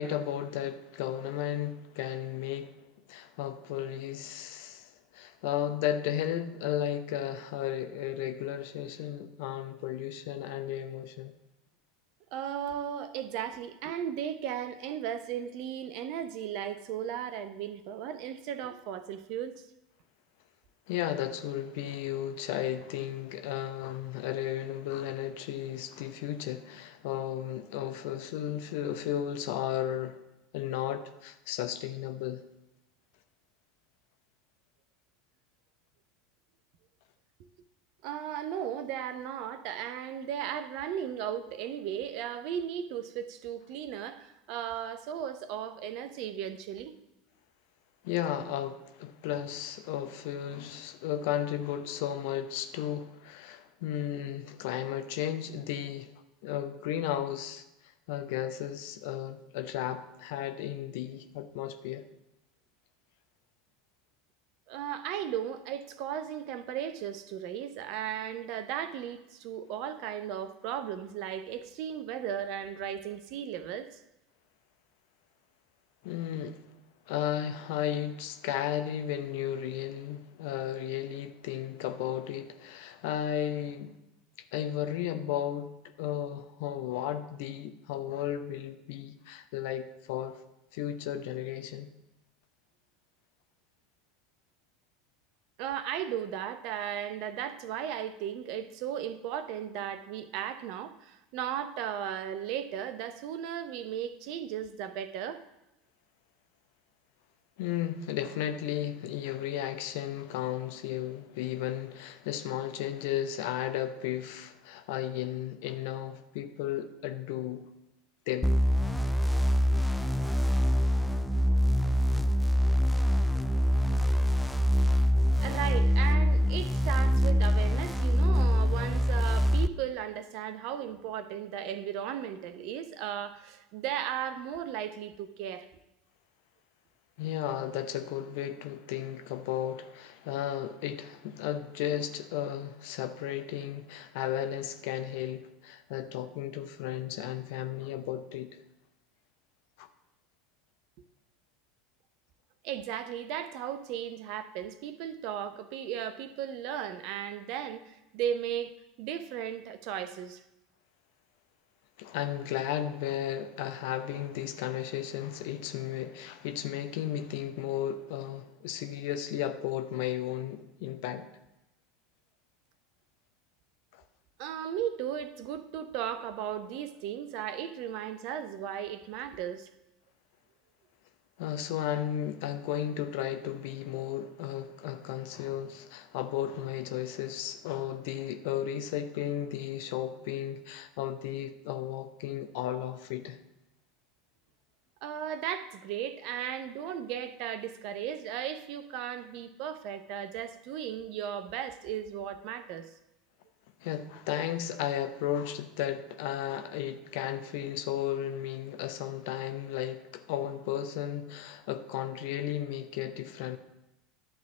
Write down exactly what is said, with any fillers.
It about that government can make uh, police uh, that help uh, like uh, a, a regulation on pollution and emotion. Uh, exactly, and they can invest in clean energy like solar and wind power instead of fossil fuels. Yeah, that would be huge. I think um, renewable energy is the future. Um, of fossil fu- fuels are not sustainable. Uh, no, they are not, and they are running out anyway. Uh, we need to switch to cleaner uh, source of energy eventually. Yeah, uh, plus uh, fuels uh, contribute so much to mm, climate change. The uh, greenhouse uh, gases uh, a trap had in the atmosphere. Uh, I know it's causing temperatures to rise, and uh, that leads to all kind of problems like extreme weather and rising sea levels. Mm, uh, uh, it's scary when you really, uh, really think about it. I, I worry about uh, how- what the how world will be like for future generation. Uh, I do that, and that's why I think it's so important that we act now, not uh, later. The sooner we make changes, the better. Mm, definitely, every action counts. ev- Even the small changes add up if uh, in, enough people uh, do them. Right, and it starts with awareness. You know, once uh, people understand how important the environmental is, uh, they are more likely to care. Yeah, that's a good way to think about uh, it. Uh, just uh, separating awareness can help. Uh, talking to friends and family about it. Exactly, that's how change happens. People talk, pe- uh, people learn, and then they make different choices. I'm glad we're uh, having these conversations. It's ma- it's making me think more uh, seriously about my own impact. Uh, me too, it's good to talk about these things. Uh, it reminds us why it matters. Uh, so I'm, I'm going to try to be more uh, uh, conscious about my choices, uh, the uh, recycling, the shopping, uh, the uh, walking, all of it. Uh, that's great, and don't get uh, discouraged uh, if you can't be perfect. Uh, just doing your best is what matters. Yeah, thanks. I approached that uh, it can feel so overwhelming uh, sometime like uh, one person uh, can't really make a difference.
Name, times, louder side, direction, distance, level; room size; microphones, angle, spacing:
voice 1, 0.0-2.8 3.1-11.3 20.9-30.2 30.5-32.4 48.0-56.1 56.4-57.6 58.1-62.1 76.0-76.6 77.1-84.0 84.5-85.7 86.0-90.4 90.7-91.9 107.6-117.6 118.3-118.5 137.2-148.6 149.8-149.9 162.0-171.3 173.9-174.0 181.4-193.4 203.8-213.6, left 11 dB, 60° left, 0.8 m, -34 dB
voice 2, 12.3-19.6 38.0-46.9 64.7-74.0 95.6-105.4 125.4-135.7 152.6-160.4 174.4-179.7 195.0-202.9, right 9 dB, 55° right, 0.7 m, -36 dB
sound 1, 118.4-129.7, equal, 5° left, 0.5 m, -25 dB
11.5 x 3.8 x 7.3 m
figure-of-eight pair, 75°, 0 cm